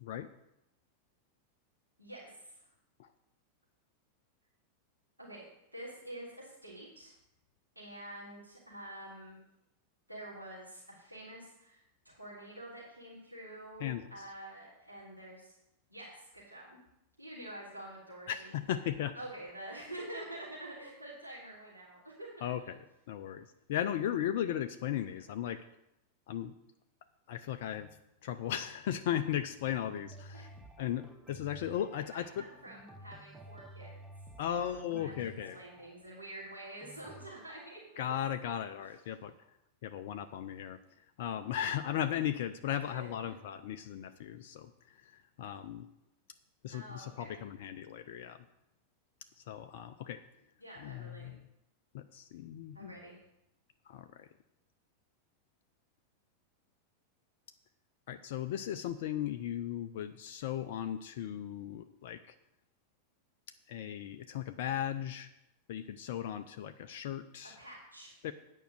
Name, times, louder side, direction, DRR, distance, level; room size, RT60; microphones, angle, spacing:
voice 1, 2.0-2.7 5.2-5.4 5.7-7.1 7.7-9.4 10.1-15.6 15.9-16.8 17.2-18.6 19.1-22.5 25.4-25.6 30.3-30.6 32.0-34.0 34.4-38.0 42.9-43.1 46.7-47.4 50.6-51.3 52.7-53.2 67.6-68.1, right 1 dB, 85° right, -8 dB, 3.2 m, -48 dB
voice 2, 18.3-19.1 22.4-25.6 26.3-26.5 27.3-28.0 28.2-30.5 30.8-32.4 34.4-35.6 38.0-39.3 39.8-40.8 41.2-45.9 46.6-48.4 49.4-50.2 50.8-51.4 51.9-52.9 53.9-54.3 58.1-62.3 63.7-65.3 65.7-67.6 68.2-68.3, left 10 dB, 55° left, 8 dB, 0.5 m, -37 dB
sound 1, 29.9-37.8, right 1 dB, 10° right, 0.8 m, -53 dB
9.2 x 5.4 x 7.7 m, 0.85 s
figure-of-eight pair, 90°, 0 cm